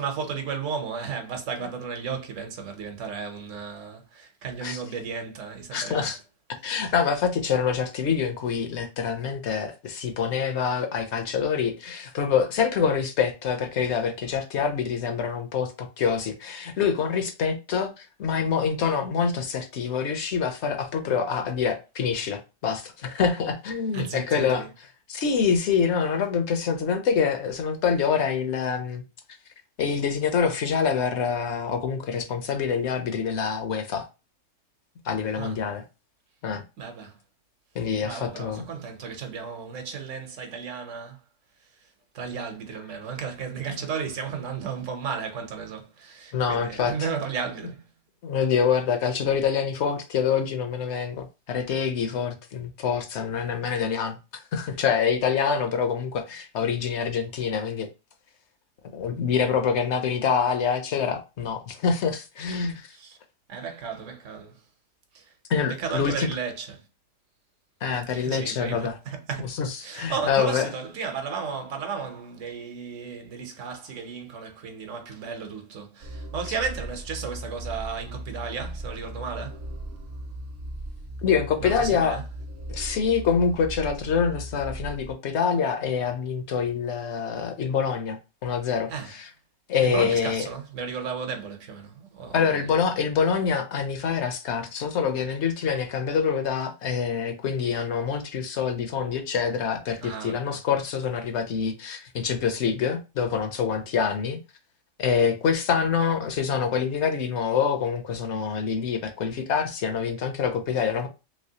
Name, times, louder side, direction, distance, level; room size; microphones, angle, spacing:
voice 1, 0.0-6.1 23.9-24.7 35.3-35.6 36.8-37.2 38.0-41.2 41.8-47.9 62.9-63.2 63.5-64.6 65.1-65.3 65.7-66.8 68.1-79.6 81.6-82.2 88.9-89.1 89.8-92.7 100.0-100.6, right 6 dB, 75° right, 1.1 m, -34 dB
voice 2, 5.7-6.2 6.6-24.6 25.1-29.0 29.8-34.1 35.0-35.8 36.4-36.6 37.7-38.6 46.3-46.9 48.2-57.9 58.9-62.9 65.5-66.3 67.8-68.9 69.6-69.7 69.9-70.7 81.2-82.2 82.7-88.9 89.7-90.5 92.3-104.4 105.0-111.1, left 6 dB, 70° left, 0.8 m, -26 dB
sound 1, 76.0-85.1, right 1 dB, 55° right, 0.8 m, -37 dB
3.2 x 3.0 x 2.7 m
omnidirectional pair, 1.3 m